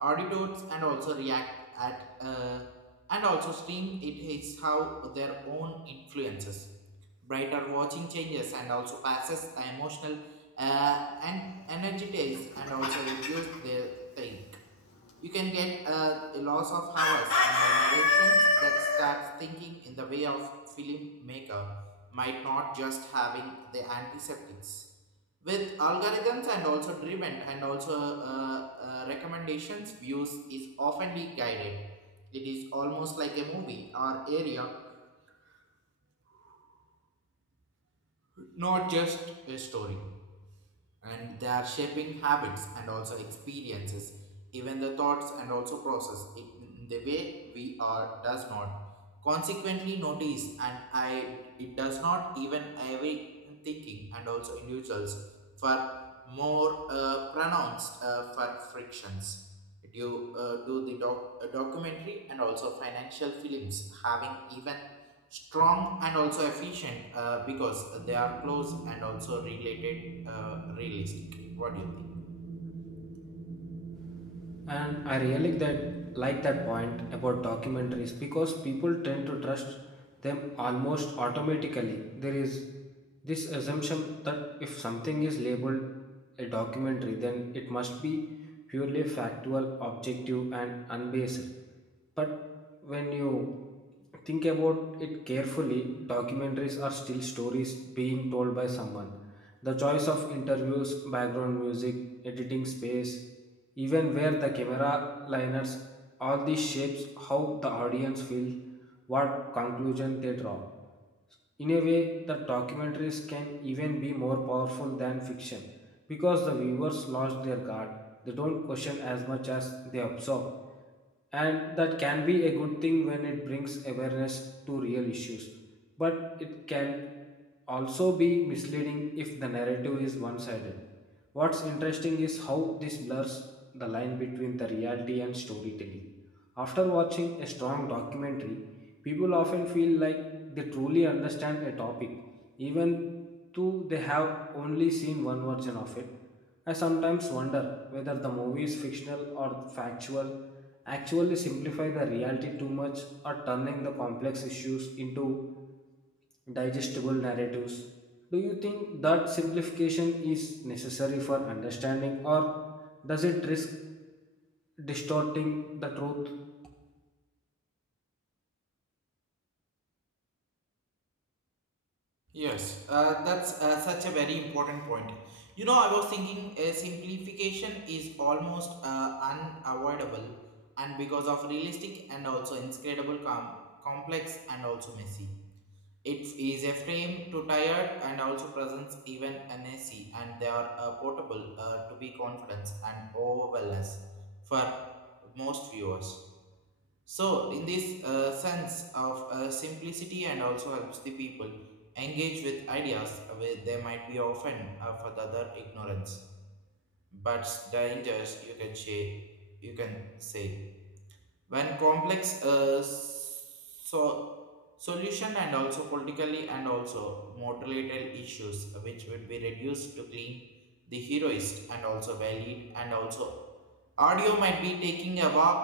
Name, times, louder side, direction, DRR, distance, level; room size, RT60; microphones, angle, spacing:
voice 1, 0.0-2.7 3.1-6.7 7.2-10.3 10.6-14.4 15.2-20.5 20.8-21.8 22.1-24.8 25.4-31.9 32.3-34.8 36.5-36.6 38.4-40.1 41.0-44.1 44.5-48.8 49.2-55.2 55.6-56.0 56.3-59.4 59.8-64.8 65.3-71.2 71.6-72.1 172.3-180.4 180.8-183.6 183.8-185.4 186.0-194.0 194.5-194.9 195.2-196.2 197.1-201.6 201.9-206.2 207.1-209.2 209.6-210.6 211.5-213.4 213.8-214.3 214.8-220.4 220.9-223.4 224.0-225.5, right 3 dB, 55° right, 5 dB, 0.9 m, -32 dB
Chicken rooster, 12.3-13.6 17.0-19.1, left 2 dB, 80° left, 1.6 m, -25 dB
Wind, 67.9-77.9, right 3 dB, 20° left, 3.9 m, -43 dB
voice 2, 74.7-75.8 76.1-79.6 80.2-82.6 83.2-85.8 86.4-88.2 88.7-91.4 92.2-92.3 92.8-93.4 94.3-99.1 99.6-101.9 102.2-103.2 103.8-105.7 106.2-108.5 109.1-110.6 111.6-115.6 116.1-117.9 118.2-120.4 121.3-124.4 124.7-125.5 126.0-127.0 127.7-130.7 131.3-133.4 133.7-136.0 136.6-138.6 139.0-140.2 140.5-141.9 142.6-143.0 143.5-146.0 146.7-150.3 150.9-155.4 156.5-157.8 158.3-162.5 163.0-163.6 164.8-166.2, equal, 5° left, -1 dB, 1.4 m, -31 dB
14.0 x 6.4 x 5.4 m, 1.3 s
head